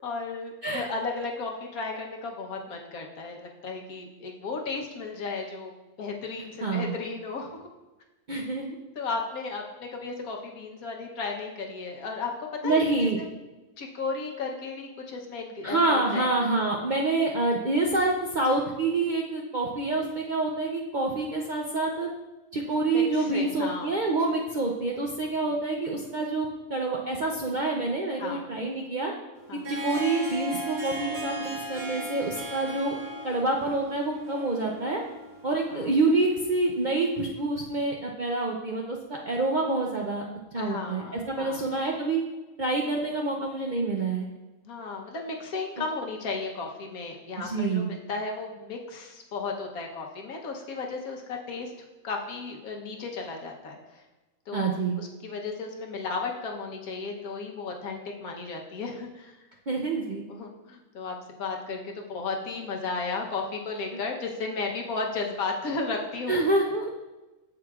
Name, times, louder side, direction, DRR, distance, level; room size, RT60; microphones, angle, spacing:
voice 1, 0.0-5.7 6.0-7.6 8.9-12.3 12.6-13.1 13.8-16.3 22.9-24.0 25.4-25.5 28.2-28.5 29.5-29.7 35.7-35.9 40.6-41.7 44.6-51.7 52.0-54.0 54.5-59.4 60.3-66.4, left 4 dB, 75° left, 1 dB, 1.4 m, -34 dB
voice 2, 6.6-6.9 8.3-8.6 12.6-13.2 15.6-22.1 22.5-29.1 29.7-33.0 33.2-35.0 35.4-42.2 42.6-44.3 47.4-47.9 54.5-55.0 59.7-60.2 66.3-66.9, right 2 dB, 50° right, -1 dB, 0.6 m, -27 dB
Harp, 29.4-37.1, right 1 dB, 75° right, 1.7 m, -37 dB
14.5 x 4.8 x 2.4 m, 1.1 s
omnidirectional pair, 1.5 m